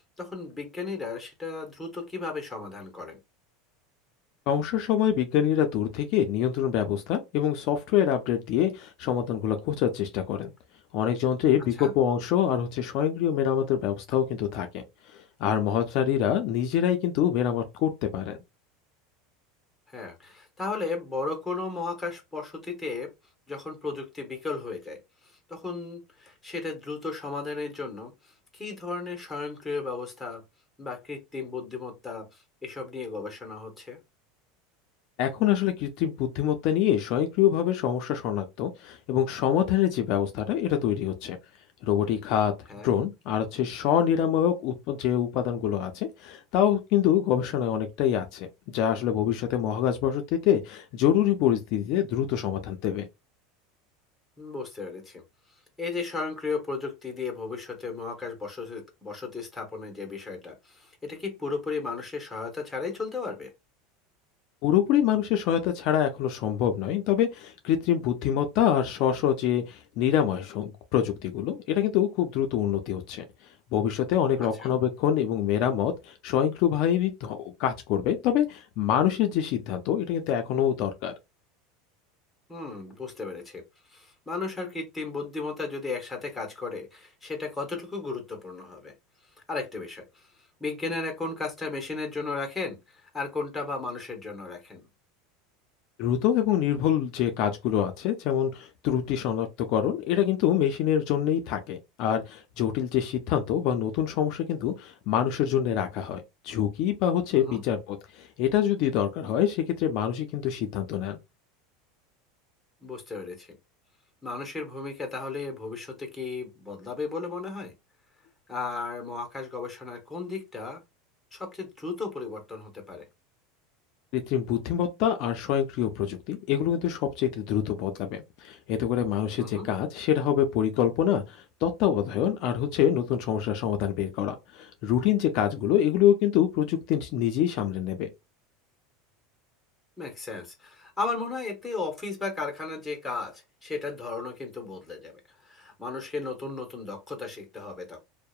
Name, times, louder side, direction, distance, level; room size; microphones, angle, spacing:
voice 1, 0.2-3.2 11.8-11.9 19.9-23.1 23.5-25.0 25.2-30.4 30.8-34.0 42.7-42.9 54.4-55.2 55.8-63.5 74.4-74.7 82.5-88.9 89.5-94.8 107.3-107.6 112.8-113.5 114.2-117.7 118.5-120.8 121.3-123.1 129.4-129.7 140.0-145.1 145.4-148.0, left 4 dB, 10° left, 0.8 m, -35 dB
voice 2, 4.5-10.5 10.9-14.8 15.1-18.4 35.2-41.4 41.8-42.5 42.8-48.5 48.7-53.1 64.6-73.2 73.7-81.1 96.0-111.2 124.1-138.1, left 10 dB, 55° left, 0.4 m, -25 dB
2.7 x 2.0 x 2.3 m
supercardioid pair, 145°, 0 cm